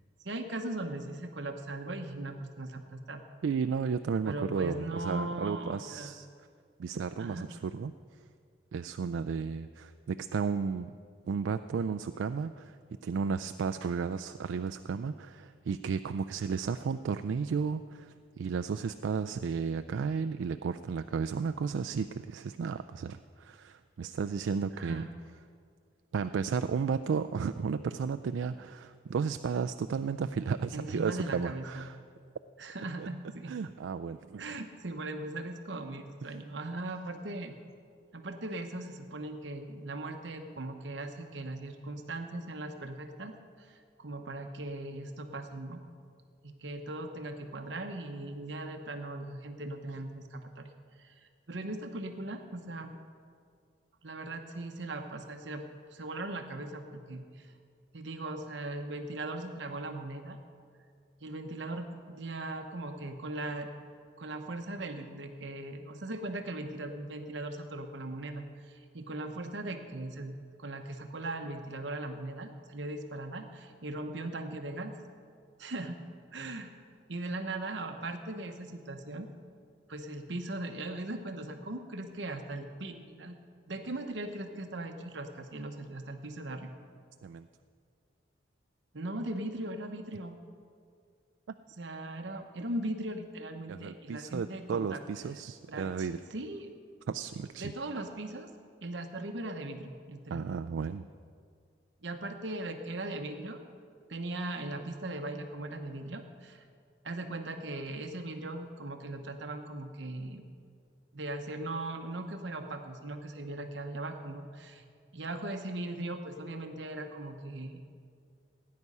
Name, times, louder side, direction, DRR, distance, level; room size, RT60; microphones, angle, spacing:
voice 1, 0.2-3.2 4.2-6.1 7.2-7.5 24.7-25.1 30.7-31.9 32.6-33.5 34.4-37.5 38.1-45.8 46.4-50.7 51.0-53.0 54.0-57.5 57.9-60.4 61.2-63.7 64.2-74.9 75.6-76.0 76.3-76.7 77.1-79.3 79.9-83.4 83.7-86.7 88.9-90.4 91.8-95.0 95.7-96.7 97.6-98.5 98.8-100.4 102.0-103.6 104.1-106.6 107.0-110.4 111.1-114.9 115.1-117.8, right 2 dB, 70° right, 5 dB, 1.0 m, -39 dB
voice 2, 3.4-6.3 6.8-7.9 8.7-10.9 11.3-25.0 26.1-32.0 33.0-33.1 33.5-34.4 87.2-87.5 93.7-96.2 97.1-97.7 100.3-101.1, right 6 dB, 90° right, 9 dB, 0.3 m, -33 dB
17.0 x 9.6 x 5.5 m, 2.2 s
head